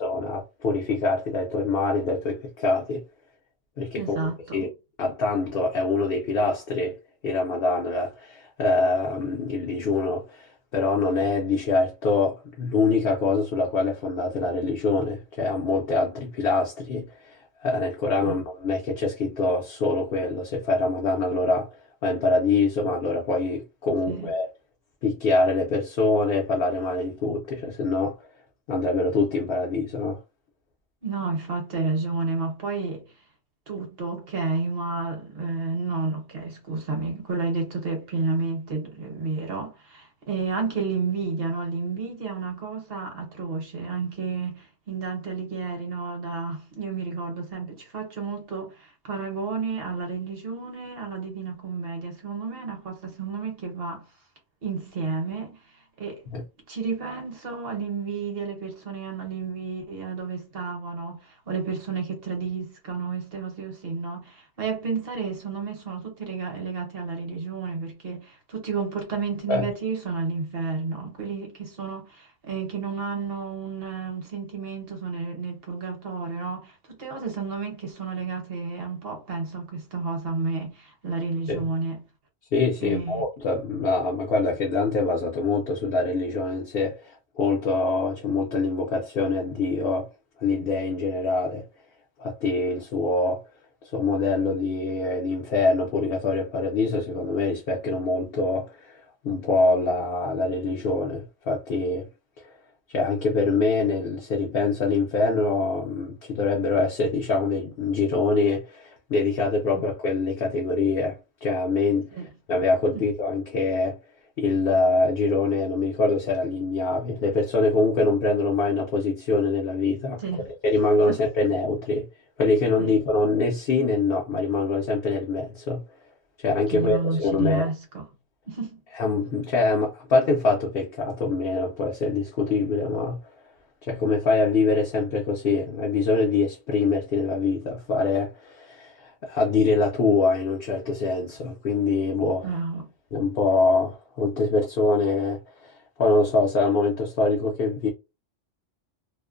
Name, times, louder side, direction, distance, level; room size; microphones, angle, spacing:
voice 1, 0.0-3.0 3.8-4.7 5.0-7.0 7.2-21.7 22.0-24.4 25.0-28.1 28.7-30.2 56.3-56.4 69.5-69.7 81.5-81.6 82.5-90.1 90.4-91.6 92.2-93.4 93.9-102.1 102.4-102.5 102.9-111.2 111.4-112.1 112.5-114.0 114.4-120.2 120.6-122.1 122.4-125.8 126.4-127.6 129.0-133.2 133.9-142.5 143.1-147.9, left 3 dB, 60° left, 0.7 m, -24 dB
voice 2, 3.9-4.7 18.2-18.4 24.1-24.3 31.0-33.0 33.7-54.1 54.6-56.2 56.7-82.0 82.8-83.2 109.7-109.8 112.1-112.3 112.9-113.1 120.2-120.5 121.1-121.2 122.8-123.0 126.7-128.1 128.5-128.8 142.4-142.9, right 4 dB, 55° right, 1.0 m, -31 dB
2.4 x 2.1 x 2.4 m
omnidirectional pair, 1.3 m